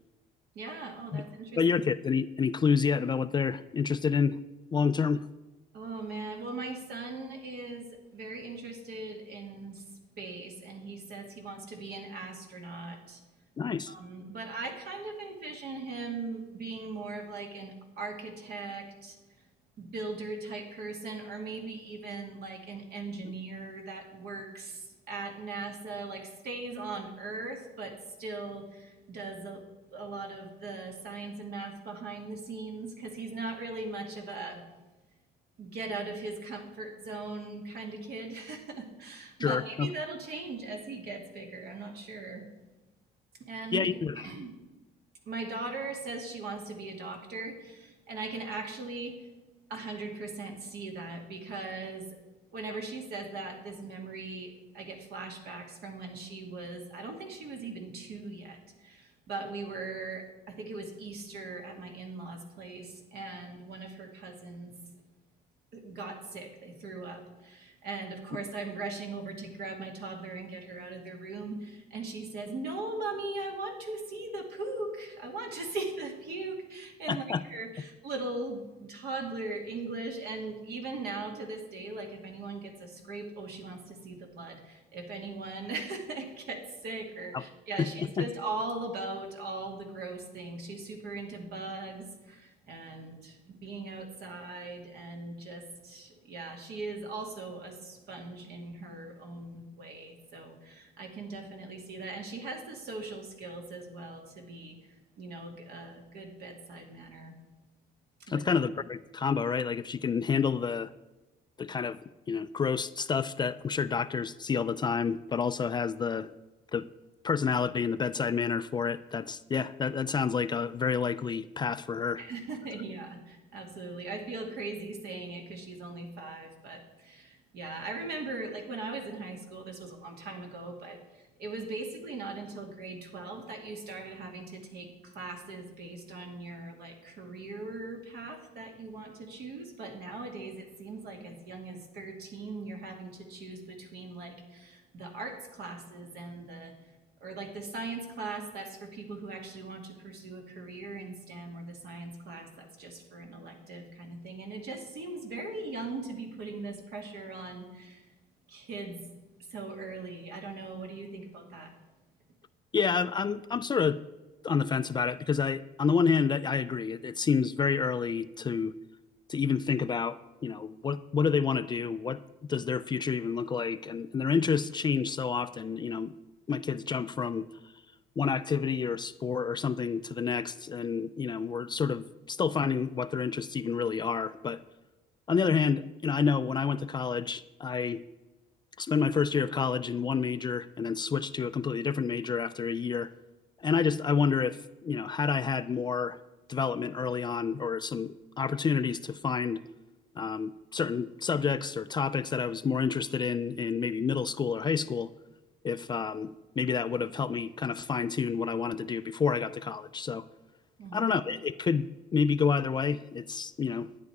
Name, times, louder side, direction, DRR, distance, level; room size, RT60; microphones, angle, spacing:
voice 1, 0.5-1.6 5.7-9.9 10.2-13.2 13.9-19.2 19.8-29.6 29.9-34.6 35.6-42.5 43.4-43.9 44.2-44.5 45.3-49.3 49.7-52.1 52.5-64.8 65.7-107.3 108.3-108.4 122.2-146.9 147.2-158.1 158.5-159.0 159.4-161.7 210.8-211.1, right 3 dB, 70° right, 3 dB, 2.3 m, -40 dB
voice 2, 1.6-4.4 4.7-5.2 13.6-13.9 39.4-39.9 43.7-44.3 77.1-77.4 87.3-87.4 87.8-87.9 88.2-88.3 108.3-110.9 111.6-112.0 112.3-116.3 116.7-116.9 117.2-122.2 162.7-164.0 164.4-168.7 169.3-172.2 172.5-176.1 176.5-177.5 178.2-184.6 185.3-188.0 188.8-193.1 193.6-196.2 196.5-199.6 200.2-205.1 205.6-210.2 210.9-213.9, left 6 dB, 25° left, 14 dB, 0.3 m, -29 dB
12.0 x 9.5 x 4.7 m, 1.1 s
cardioid pair, 110°, 17 cm